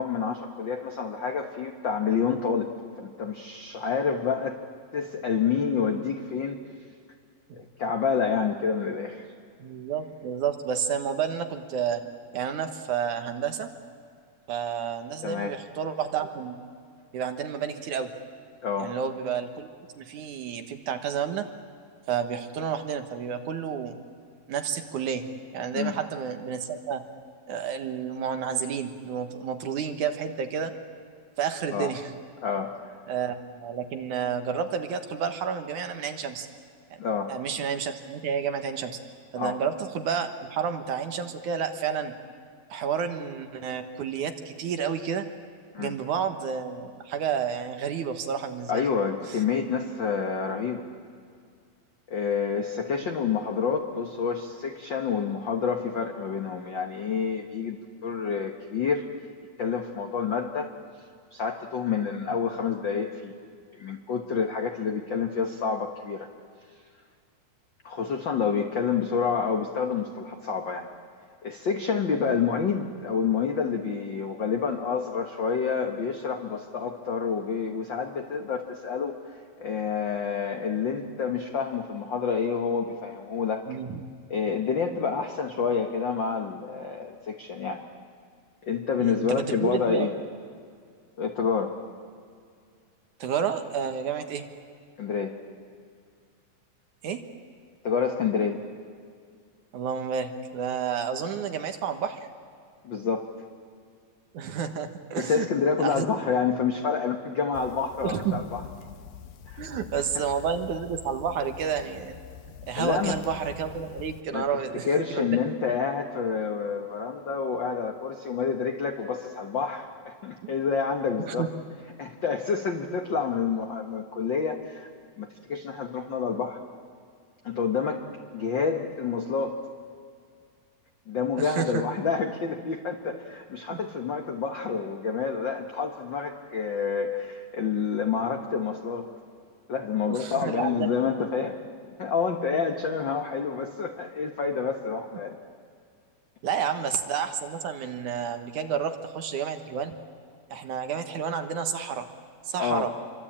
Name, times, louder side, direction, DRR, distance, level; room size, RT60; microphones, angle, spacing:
voice 1, 0.0-2.7 3.0-4.6 4.9-6.6 7.6-9.3 15.2-15.5 18.6-18.9 25.7-26.0 31.7-31.9 32.4-32.9 37.0-37.3 39.3-39.6 45.7-45.9 48.7-50.8 52.1-59.0 59.6-60.7 61.3-63.3 63.8-66.3 67.8-70.9 71.4-83.7 84.3-87.8 88.6-90.1 91.2-91.8 95.0-95.3 97.8-98.6 102.8-103.3 105.2-108.6 109.5-109.7 112.8-113.2 114.3-114.5 114.8-121.5 122.0-124.9 125.2-126.6 127.4-128.0 128.3-129.6 131.1-139.1 139.7-141.6 142.0-145.4 152.6-152.9, left 6 dB, 65° left, 4 dB, 1.2 m, -28 dB
voice 2, 9.6-12.0 12.3-13.7 14.5-16.6 17.1-18.1 18.8-19.7 20.0-21.5 22.1-24.0 24.5-25.2 25.5-27.0 27.5-30.7 31.4-32.1 33.1-36.5 36.9-37.0 37.3-39.0 39.3-42.1 42.7-45.3 45.8-48.8 49.3-49.4 53.0-53.1 83.7-84.0 89.0-90.1 93.2-94.5 97.0-97.2 99.7-102.2 104.3-105.5 105.8-106.2 108.0-108.4 109.6-112.2 112.7-115.3 120.4-120.5 121.3-121.5 131.4-131.8 133.7-133.8 140.1-140.9 146.4-149.9 150.5-152.1 152.5-152.9, right 7 dB, 65° right, 8 dB, 2.5 m, -30 dB
sound 1, 107.5-114.2, left 9 dB, 80° left, 3.0 m, -45 dB
28.0 x 24.0 x 8.8 m, 2.2 s
omnidirectional pair, 4.2 m